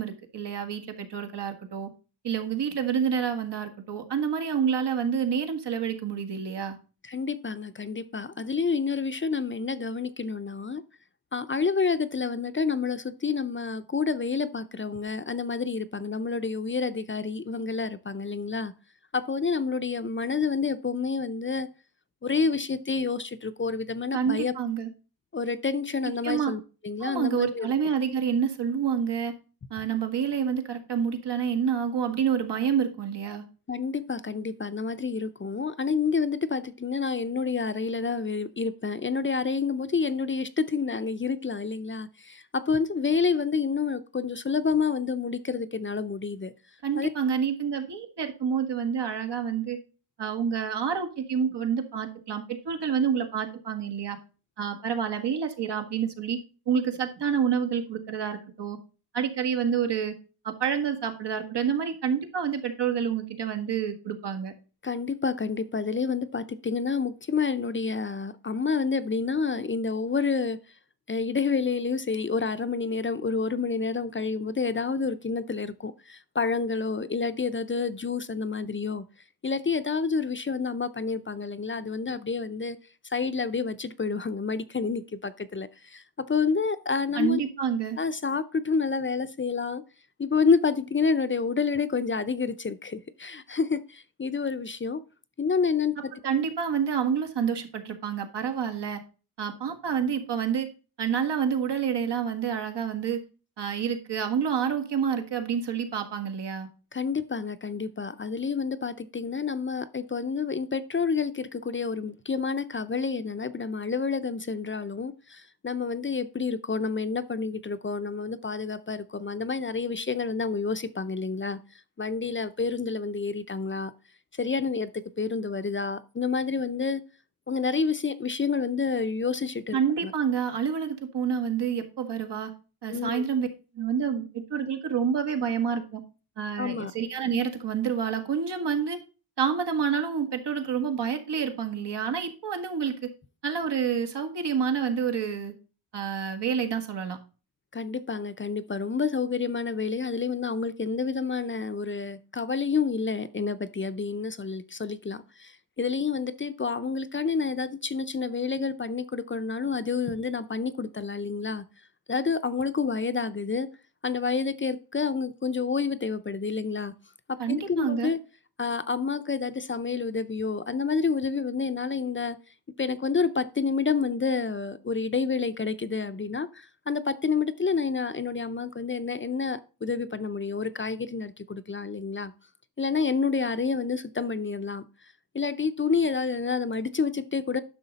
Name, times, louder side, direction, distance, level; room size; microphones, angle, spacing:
voice 1, 0.0-1.9 2.2-6.8 24.1-24.9 26.2-26.5 27.0-29.4 29.7-33.5 46.8-49.8 50.2-54.2 54.6-56.4 56.7-58.8 59.1-60.2 60.4-64.5 87.1-88.0 96.2-99.0 99.4-100.7 101.0-103.2 103.6-106.7 129.7-132.5 132.8-133.5 133.7-136.0 136.4-139.0 139.4-143.1 143.4-145.5 145.9-147.2 167.4-168.1, right 7 dB, 75° right, 1.7 m, -28 dB
voice 2, 7.0-10.8 11.3-18.7 19.1-21.7 22.2-24.5 25.3-27.7 33.7-46.5 47.0-47.1 64.8-70.6 71.1-79.0 79.4-82.8 83.0-87.4 88.0-89.8 90.2-95.0 95.4-95.9 106.9-121.6 122.0-123.9 124.3-127.0 127.5-130.1 132.9-133.2 136.6-136.9 147.7-161.6 162.1-163.7 164.0-166.9 167.5-168.2 168.6-172.4 172.8-182.3 182.8-184.8 185.3-187.6, left 5 dB, 30° left, 0.5 m, -29 dB
10.5 x 6.4 x 4.0 m
wide cardioid pair, 130°, 41 cm